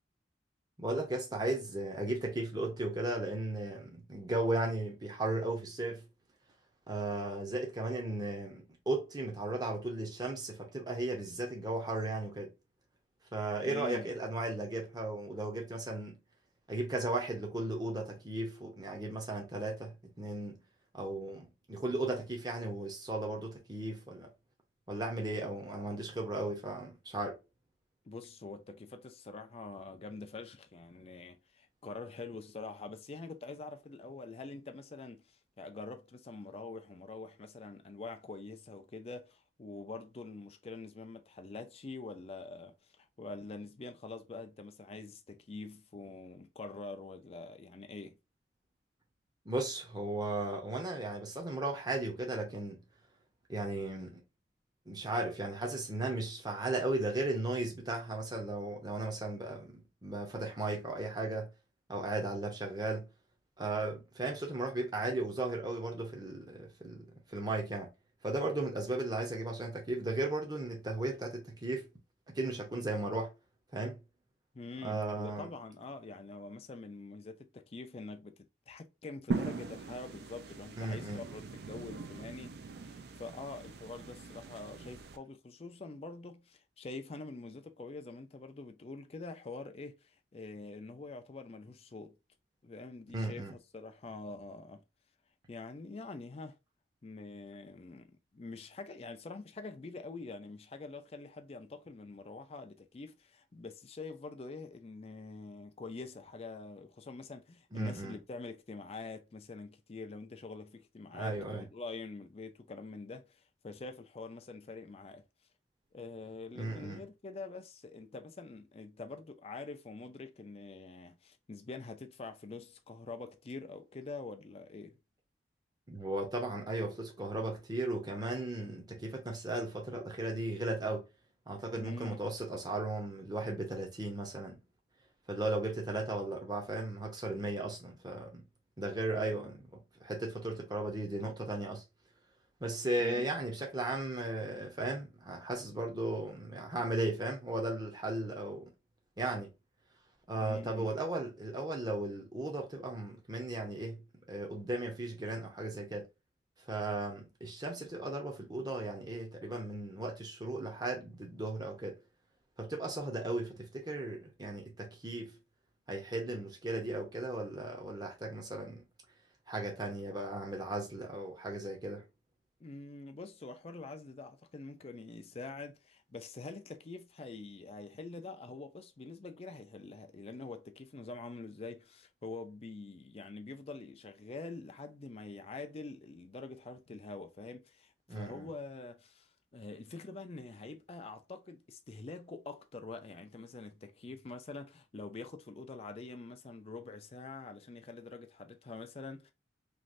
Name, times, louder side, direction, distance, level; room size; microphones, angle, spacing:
voice 1, 0.8-6.0 6.9-12.5 13.3-16.2 16.7-20.6 20.9-24.3 24.9-27.4 49.5-52.8 53.5-54.2 54.9-61.5 61.9-63.1 63.6-67.9 68.2-71.9 72.3-73.3 73.7-74.0 74.8-75.5 80.8-81.2 93.1-93.5 107.7-108.2 111.1-111.6 116.6-117.0 125.9-131.0 131.5-134.6 135.3-138.4 138.8-141.8 142.6-148.7 149.2-149.5 150.3-154.0 154.3-156.1 156.7-162.0 162.6-165.4 165.9-168.8 169.5-172.0 188.1-188.5, right 2 dB, 20° right, 0.7 m, -36 dB
voice 2, 13.6-14.1 28.0-48.2 74.5-78.4 78.7-92.2 92.6-94.8 95.5-96.6 97.0-115.2 115.9-125.0 131.7-132.2 143.0-143.3 150.4-150.9 172.6-199.3, left 3 dB, 35° left, 0.4 m, -46 dB
sound 1, 79.3-85.2, right 4 dB, 60° right, 0.4 m, -41 dB
3.1 x 2.5 x 2.5 m
head